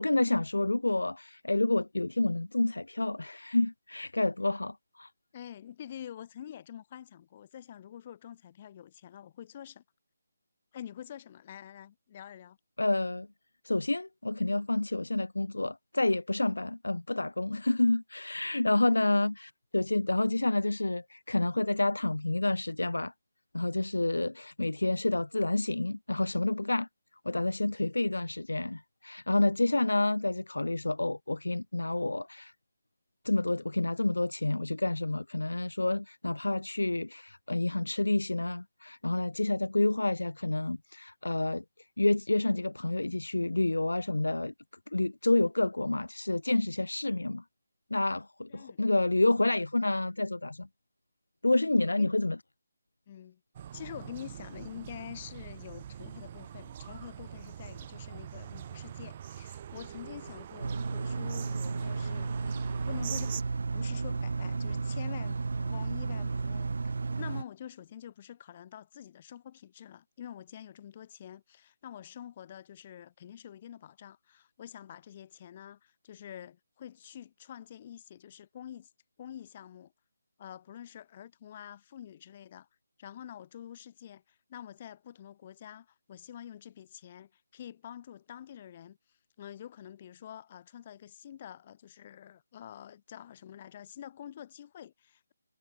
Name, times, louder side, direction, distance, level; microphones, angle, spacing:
voice 1, 0.0-5.1 12.8-13.3 13.6-23.1 23.5-26.9 27.2-32.5 33.2-41.6 42.0-44.5 44.9-47.4 47.9-50.7 51.4-52.4, left 2 dB, 80° left, 0.7 m, -29 dB
voice 2, 5.3-9.8 10.7-12.6 48.5-48.8 51.5-52.1 53.1-53.4 53.7-63.4 63.7-78.9 79.2-79.9 80.4-82.7 83.0-89.0 89.4-95.3, left 10 dB, 30° left, 6.2 m, -47 dB
sound 1, 53.5-63.4, right 10 dB, 35° right, 7.8 m, -44 dB
Kitchen Room Tone, 60.6-67.4, right 4 dB, 60° right, 0.6 m, -33 dB
figure-of-eight pair, 150°, 0 cm